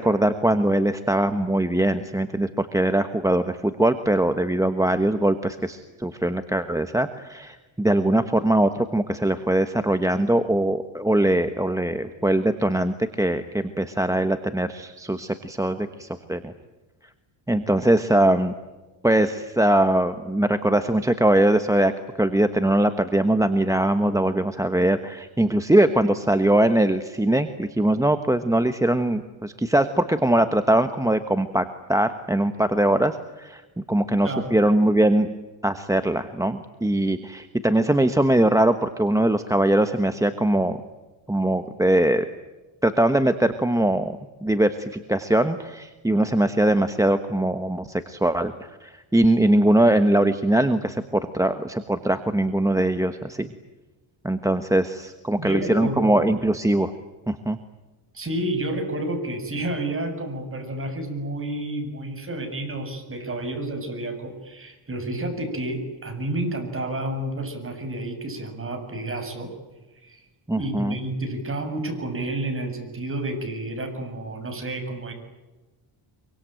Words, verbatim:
recordar cuando él estaba muy bien, ¿sí me entiendes? Porque él era jugador de fútbol, pero debido a varios golpes que sufrió en la cabeza, de alguna forma u otra como que se le fue desarrollando o, o le, o le fue el detonante que, que empezara él a tener sus episodios de esquizofrenia. Entonces, am, pues ah, me recordaste mucho de Caballeros de Zodiaco, porque olvídate, no nos la perdíamos, la mirábamos, la volvíamos a ver. Inclusive cuando salió en el cine, dijimos, no, pues no le hicieron, pues quizás porque como la trataron como de compactar en un par de horas, como que no supieron muy bien hacerla, ¿no? Y, y también se me hizo medio raro porque uno de los caballeros se me hacía como, como de, trataron de meter como diversificación y uno se me hacía demasiado como homosexual. Y, y ninguno, en la original nunca se, portra, se portrajo ninguno de ellos así. Entonces, como que lo hicieron como inclusivo. Ujú. Sí, yo recuerdo que sí había como personajes muy, muy femeninos de Caballeros del Zodiaco, pero fíjate que a mí me encantaba un personaje de ahí que se llamaba Pegaso y me Ujú. identificaba mucho con él en el sentido de que era como, no sé, como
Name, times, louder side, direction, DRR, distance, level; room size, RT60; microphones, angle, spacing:
voice 1, 0.0-16.5 17.5-18.5 19.0-21.9 22.2-33.6 33.9-35.3 35.6-40.8 41.3-42.3 42.8-53.5 54.2-56.9 57.3-57.6 70.5-70.9, right 1 dB, 5° right, 8 dB, 1.2 m, -21 dB
voice 2, 34.2-34.6 55.3-56.3 58.1-69.5 70.0-70.2 70.5-75.1, right 1 dB, 25° right, 5 dB, 7.5 m, -30 dB
25.5 x 24.5 x 9.1 m, 1.2 s
cardioid pair, 130°, 48 cm